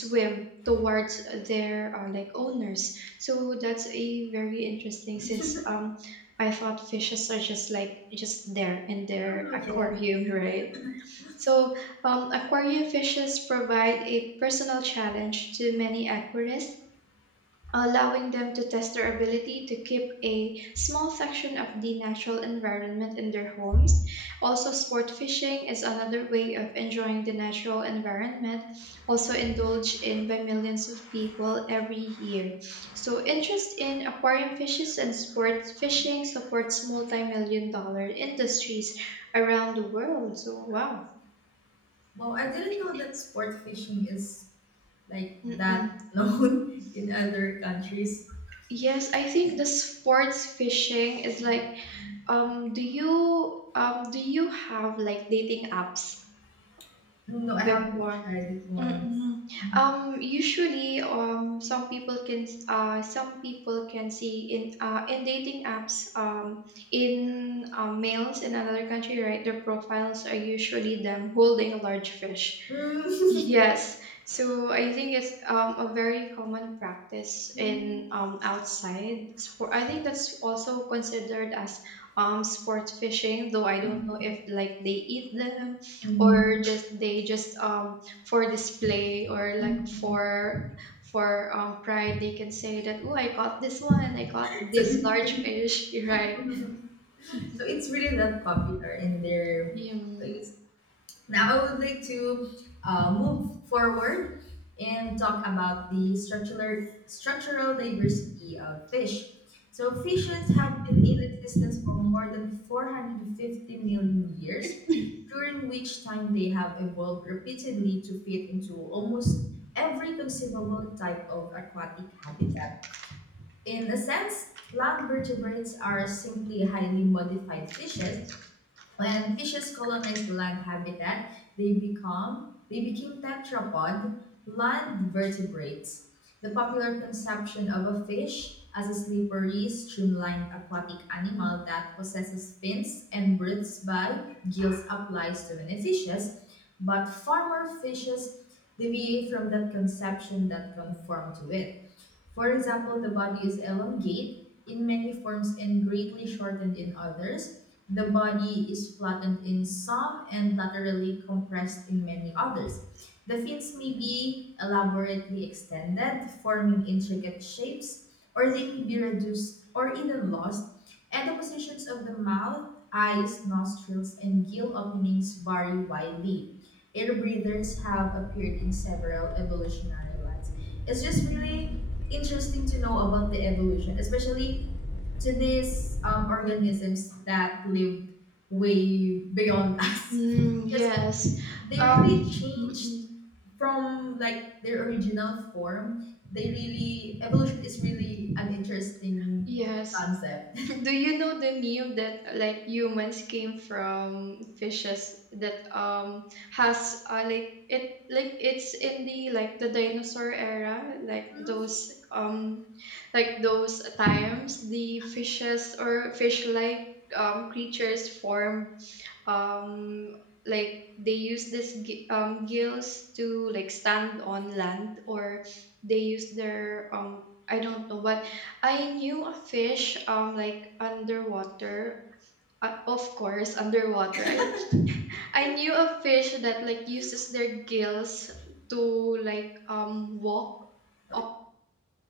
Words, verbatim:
swim towards their uh, like owners. So that's a very interesting, since um I thought fishes are just like just there in their Okay. aquarium, right? So um aquarium fishes provide a personal challenge to many aquarists, allowing them to test their ability to keep a small section of the natural environment in their homes. Also, sport fishing is another way of enjoying the natural environment, also indulged in by millions of people every year. So, interest in aquarium fishes and sport fishing supports multi-million dollar industries around the world. So, wow. Wow, I didn't know that sport fishing is like that Mm-mm. known in other countries. Yes, I think the sports fishing is like, um, do you um do you have like dating apps No, I haven't before? tried it once. Mm-mm. Um, usually, um, some people can s- uh some people can see in uh in dating apps, um in um, males in another country, right? Their profiles are usually them holding a large fish. Mm. Yes. So I think it's um a very common practice in um outside sport. I think that's also considered as um sport fishing, though I don't know if like they eat them or Mhm. just they just um for display, or like Mhm. for for um pride they can say that, oh, I caught this one, I caught So this large it, fish, right? so it's really that popular in their Um, place. Now I would like to uh, move forward and talk about the structural structural diversity of fish. So fishes have been in existence for more than four hundred fifty million years, during which time they have evolved repeatedly to fit into almost every conceivable type of aquatic habitat. In a sense, land vertebrates are simply highly modified fishes. When fishes colonized land habitat, they become they became tetrapod, land vertebrates. The popular conception of a fish as a slippery, streamlined aquatic animal that possesses fins and breathes by gills applies to many fishes, but far more fishes deviate from that conception that conform to it. For example, the body is elongate in many forms and greatly shortened in others. The body is flattened in some and laterally compressed in many others. The fins may be elaborately extended, forming intricate shapes, or they may be reduced or even lost, and the positions of the mouth, eyes, nostrils, and gill openings vary widely. Air breathers have appeared in several evolutionary lines. It's just really interesting to know about the evolution, especially to these um, organisms that lived way beyond us, mm, because yes. they really Um, changed mm-mm. from like their original form. They really evolution is really an interesting Yes. concept. Do you know the meme that like humans came from fishes that um has uh, like it like it's in the like the dinosaur era, like those um like those times the fishes or fish like um creatures formed, um like they use this gi- um gills to like stand on land, or they use their um I don't know, but I knew a fish um like underwater, uh, of course underwater. I I knew a fish that like uses their gills to like um walk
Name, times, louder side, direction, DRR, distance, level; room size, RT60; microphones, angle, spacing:
voice 1, 0.0-10.7 11.1-16.7 17.7-41.0 45.4-45.9 48.5-56.2 57.6-58.2 58.8-72.7 73.3-89.7 90.0-96.4 97.3-97.4 99.7-100.4 110.5-110.6 110.9-111.1 111.5-112.0 114.6-115.1 119.2-119.4 122.4-122.5 122.9-123.1 127.9-128.4 181.1-181.8 190.1-193.1 197.3-197.4 197.8-197.9 198.3-198.4 199.5-200.0 200.6-207.4 207.7-207.8 208.1-216.8 217.1-220.2 220.4-220.7 221.0-227.2 227.5-230.5 230.8-231.9 232.6-234.5 234.7-238.3 238.7-240.4 241.1-241.2, right 3 dB, 55° right, 4 dB, 0.9 m, -29 dB
voice 2, 5.1-5.6 9.2-9.9 10.8-10.9 11.2-11.3 23.7-24.0 28.9-29.0 30.9-31.5 32.3-32.4 32.7-33.1 42.1-44.3 45.1-45.8 46.1-48.2 49.4-49.5 51.4-51.5 52.0-52.2 57.3-59.1 59.6-59.8 72.7-73.5 74.3-74.4 77.5-78.0 83.8-84.3 86.0-86.5 89.6-90.1 94.4-95.4 96.1-96.8 97.2-99.7 100.2-100.4 101.3-104.3 104.8-108.1 108.4-109.2 109.7-111.2 111.6-114.7 115.3-119.3 119.8-121.9 122.2-122.7 123.0-123.1 123.6-124.4 124.7-128.1 129.0-132.4 132.7-134.1 134.5-136.0 136.4-146.3 146.8-148.3 148.8-151.7 152.4-154.3 154.7-157.5 157.9-167.9 168.3-169.5 169.7-170.6 170.9-172.6 172.9-176.4 176.9-181.6 182.1-184.5 185.2-188.0 188.5-190.0 190.7-190.8 191.6-192.1 192.4-192.9 193.6-196.0 196.3-197.5 197.8-199.4 199.9-200.7 211.3-211.6 234.1-234.6 235.4-235.5 237.0-237.1 241.1-241.2, left 1 dB, 80° left, 2 dB, 1.5 m, -30 dB
sound 1, 177.5-186.2, left 1 dB, 60° left, 0.9 m, -32 dB
10.5 x 3.6 x 3.3 m, 0.69 s
head